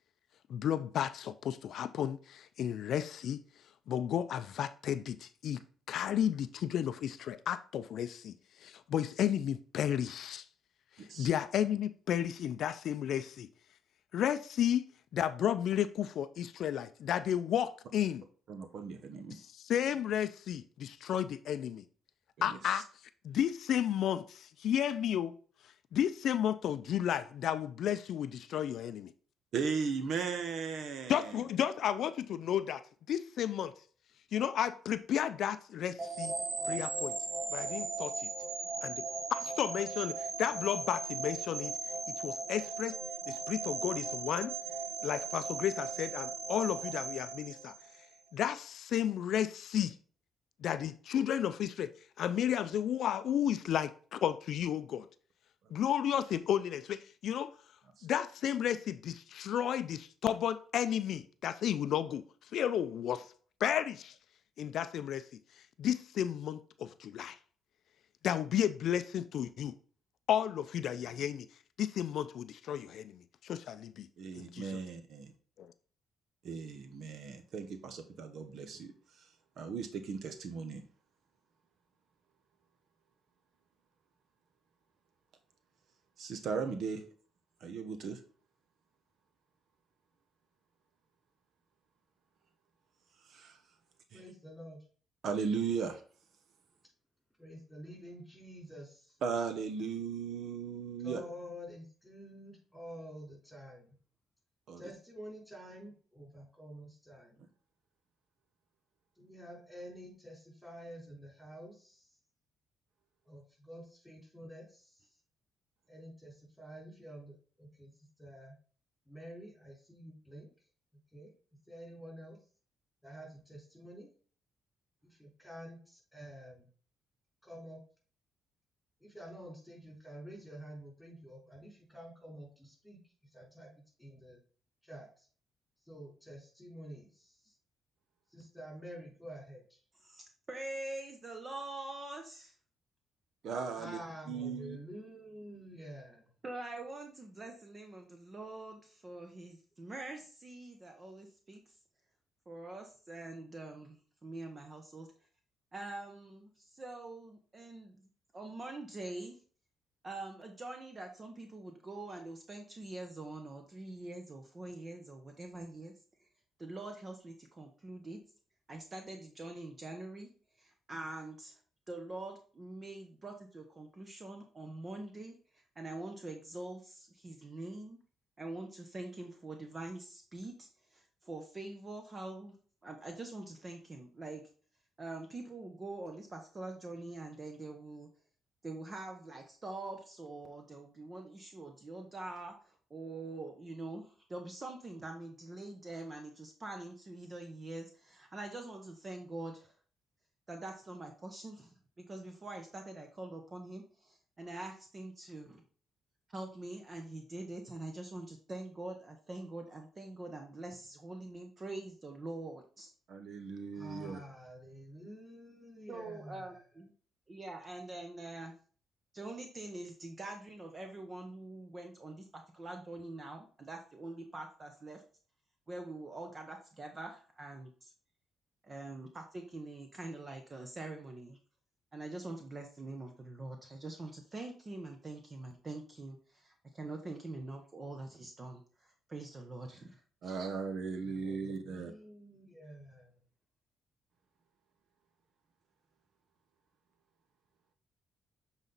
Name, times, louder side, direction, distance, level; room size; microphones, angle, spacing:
voice 1, 0.5-3.4 3.9-5.6 5.9-8.3 8.6-10.4 11.0-13.5 14.1-14.8 15.1-18.2 19.3-21.8 22.4-22.8 23.2-25.4 25.9-29.1 31.1-32.8 33.1-33.7 34.3-36.3 36.6-37.2 37.5-38.3 38.8-39.0 39.3-41.8 42.1-43.0 43.3-44.5 45.0-47.7 48.3-49.9 50.6-51.9 52.2-55.1 55.7-57.5 58.0-62.2 62.5-63.2 63.6-64.1 64.6-65.3 65.8-67.4 68.2-69.8 70.3-71.5 71.8-74.1 74.3-74.8 75.6-75.7, left 10 dB, 70° left, 0.4 m, -33 dB
voice 2, 18.5-19.4 22.4-22.5 29.5-31.3 74.2-75.3 76.4-78.9 79.6-80.8 86.2-87.0 87.6-88.2 93.3-93.5 95.2-96.0 99.2-101.2 104.7-104.8 143.4-144.0 144.3-144.8 213.1-214.2 240.2-241.9, right 5 dB, 65° right, 0.8 m, -37 dB
sound 1, 36.0-48.1, right 4 dB, 50° right, 1.5 m, -38 dB
voice 3, 94.1-94.9 97.4-99.2 101.0-104.0 104.8-107.5 109.2-112.2 113.2-115.1 115.9-118.6 119.1-120.5 121.1-121.3 121.7-122.5 123.0-124.1 125.0-126.7 127.4-127.8 129.0-133.7 134.0-134.4 134.8-135.3 135.8-137.6 138.3-139.8 143.7-146.3 213.7-216.7 241.0-243.2, equal, ahead, 3.7 m, -49 dB
voice 4, 140.0-142.6 146.4-151.8 152.5-155.1 155.7-158.1 158.3-159.4 160.0-165.9 166.6-168.2 168.7-170.3 170.6-171.6 171.9-175.4 175.8-178.0 178.4-182.5 182.8-184.4 185.0-188.1 188.6-199.7 200.5-205.6 206.3-212.9 215.9-216.9 217.3-218.5 219.1-225.0 225.7-227.9 228.6-231.4 231.9-240.5, right 2 dB, 30° right, 0.9 m, -45 dB
7.4 x 4.0 x 3.9 m
cardioid pair, 90°, 0 cm